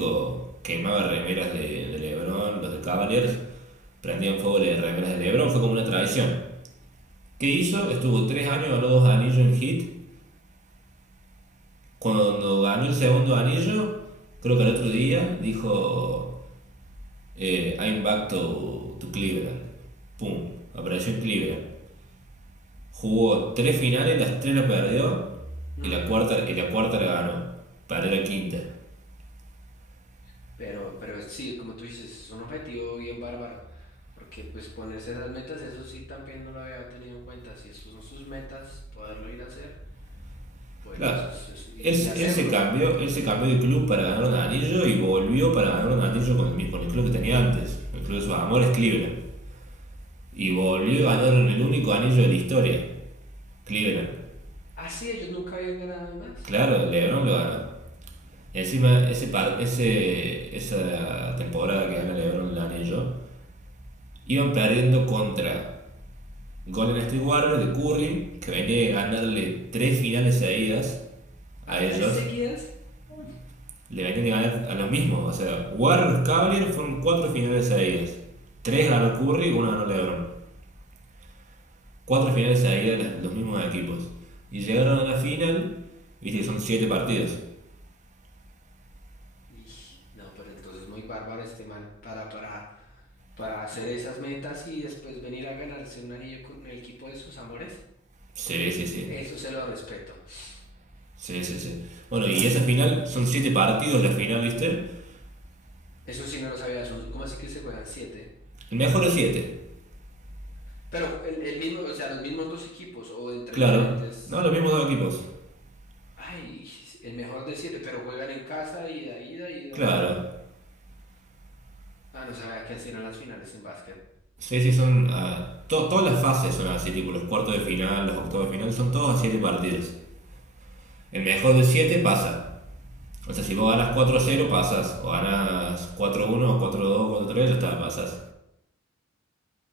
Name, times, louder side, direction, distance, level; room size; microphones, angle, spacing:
voice 1, 0.0-3.4 4.0-6.5 7.4-9.9 12.0-14.1 14.4-16.4 17.4-19.7 20.2-21.7 23.0-25.4 25.8-27.5 27.9-28.8 40.9-41.4 41.8-49.3 50.3-53.0 53.7-54.2 56.4-57.8 58.5-63.2 64.3-65.8 66.7-71.1 71.7-72.2 73.9-78.2 78.6-80.4 82.1-84.1 84.5-85.8 86.2-87.5 98.4-99.1 101.2-101.8 102.1-105.0 108.7-109.6 113.5-115.3 119.7-120.4 124.4-130.0 131.1-132.5 133.2-138.2, right 2 dB, 40° right, 1.2 m, -24 dB
voice 2, 25.8-26.1 30.6-40.1 40.8-42.6 54.8-56.5 71.7-72.7 73.1-73.4 89.5-93.1 93.4-97.8 98.6-98.8 99.1-100.6 106.1-108.3 110.7-114.4 116.2-120.2 122.1-123.9 133.8-133.9, left 1 dB, 50° left, 1.9 m, -37 dB
11.0 x 5.7 x 5.0 m
head